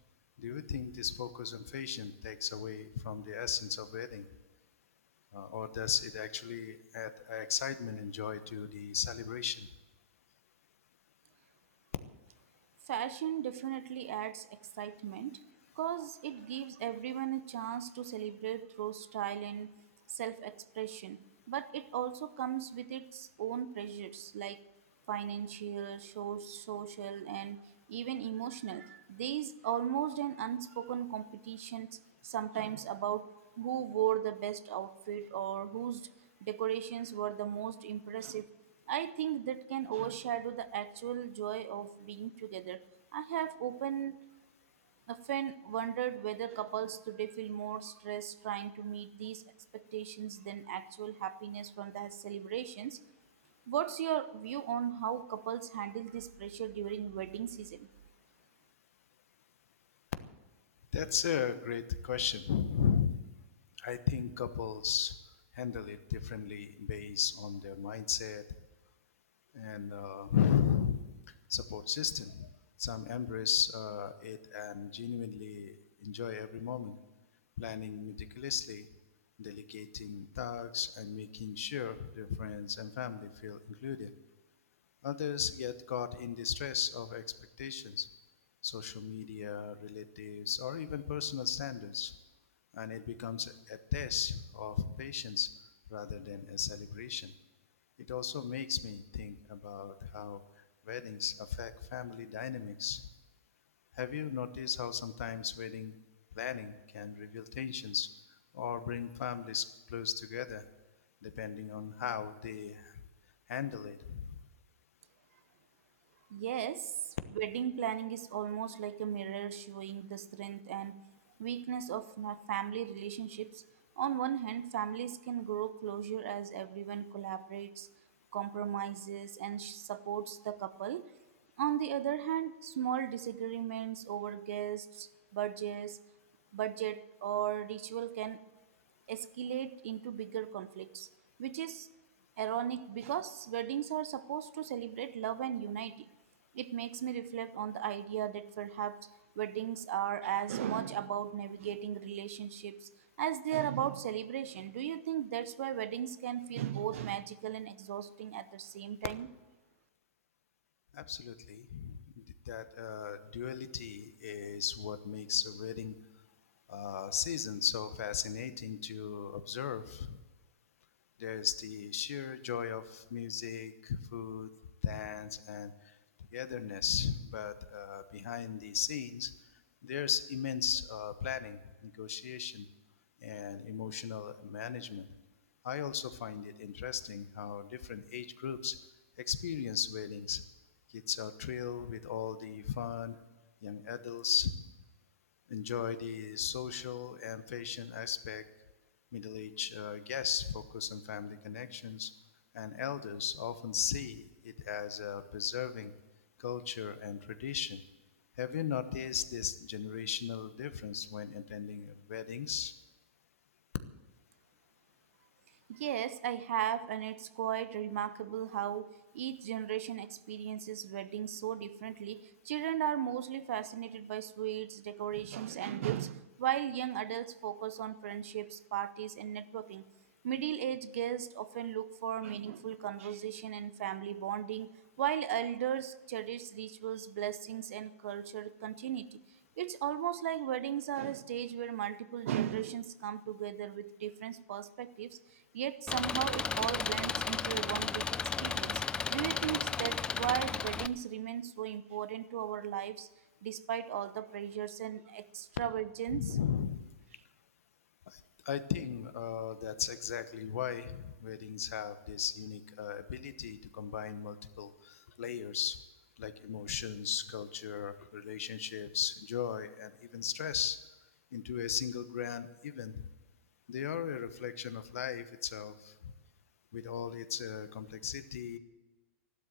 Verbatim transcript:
Do you think this focus on fashion takes away from the essence of wedding, uh, or does it actually add excitement and joy to the celebration? Fashion definitely adds excitement because it gives everyone a chance to celebrate through style and self expression. But it also comes with its own pressures like financial, so- social, and even emotional. There is almost an unspoken competitions sometimes about who wore the best outfit or whose decorations were the most impressive. I think that can overshadow the actual joy of being together. I have open, often wondered whether couples today feel more stressed trying to meet these expectations than actual happiness from the celebrations. What's your view on how couples handle this pressure during wedding season? That's a great question. I think couples handle it differently based on their mindset and uh, support system. Some embrace uh, it and genuinely enjoy every moment, planning meticulously, delegating tasks, and making sure their friends and family feel included. Others get caught in the stress of expectations, social media, relatives, or even personal standards, and it becomes a test of patience rather than a celebration. It also makes me think about how weddings affect family dynamics. Have you noticed how sometimes wedding planning can reveal tensions or bring families close together, depending on how they handle it? Yes, wedding planning is almost like a mirror showing the strength and weakness of my family relationships. On one hand, families can grow closer as everyone collaborates, compromises, and sh- supports the couple. On the other hand, small disagreements over guests, budgets, budget, or ritual can escalate into bigger conflicts, which is ironic because weddings are supposed to celebrate love and unity. It makes me reflect on the idea that perhaps weddings are as much about navigating relationships as they are about celebration. Do you think that's why weddings can feel both magical and exhausting at the same time? Absolutely. That uh, duality is what makes a wedding uh, season so fascinating to observe. There's the sheer joy of music, food, dance, and togetherness. But uh, behind the scenes, there's immense uh, planning, negotiation, and emotional management. I also find it interesting how different age groups experience weddings. Kids are thrilled with all the fun, young adults enjoy the social and fashion aspect. Middle-aged uh, guests focus on family connections, and elders often see it as uh, preserving culture and tradition. Have you noticed this generational difference when attending weddings? Yes, I have, and it's quite remarkable how each generation experiences weddings so differently. Children are mostly fascinated by sweets, decorations, and gifts, while young adults focus on friendships, parties, and networking. Middle aged guests often look for meaningful conversation and family bonding, while elders cherish rituals, blessings, and cultural continuity. It's almost like weddings are a stage where multiple generations come together with different perspectives, yet somehow it all blends into a one big experience. Do you think that's why weddings remain so important to our lives despite all the pressures and extravagance? I think uh, that's exactly why weddings have this unique uh, ability to combine multiple layers like emotions, culture, relationships, joy, and even stress into a single grand event. They are a reflection of life itself with all its uh, complexity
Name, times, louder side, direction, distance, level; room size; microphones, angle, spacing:
voice 1, 0.4-4.3 5.3-9.7 60.9-63.1 63.8-65.1 65.5-68.4 69.5-71.0 71.5-72.5 72.8-75.8 76.0-77.0 77.6-78.9 79.4-84.1 85.0-87.2 87.6-88.1 88.6-92.1 92.7-95.5 95.9-97.3 98.1-100.4 100.9-103.0 104.0-106.0 106.3-108.1 108.5-110.6 111.2-112.9 113.5-114.3 160.9-165.9 166.7-170.2 171.2-174.5 174.8-175.7 176.3-179.3 179.8-182.7 183.2-185.1 185.6-188.8 189.3-190.4 190.9-193.2 193.6-194.5 195.5-198.4 199.1-202.1 202.5-205.9 206.4-207.8 208.4-212.7 256.1-256.8 258.1-265.8 266.2-270.8 271.3-273.0 273.7-276.1 276.7-278.6, left 9 dB, 80° left, 1.1 m, -36 dB
voice 2, 12.9-14.5 14.8-15.4 15.8-19.7 20.1-24.6 25.1-27.6 27.9-36.1 36.4-38.5 38.9-42.8 43.1-44.1 45.1-49.4 49.7-53.0 53.7-57.9 116.3-121.0 121.4-123.6 124.0-127.9 128.3-131.1 131.6-136.0 136.5-138.4 139.1-141.1 141.4-141.9 142.4-146.1 146.5-149.1 149.4-152.9 153.2-159.3 215.7-229.8 230.2-234.7 235.0-239.1 239.6-245.2 245.5-248.8 249.1-253.1 253.4-256.4, right 10 dB, 70° right, 0.8 m, -36 dB
Engine, 245.9-250.9, left 5 dB, 10° left, 0.4 m, -34 dB
14.0 x 12.0 x 7.6 m
hypercardioid pair, 130°, 8 cm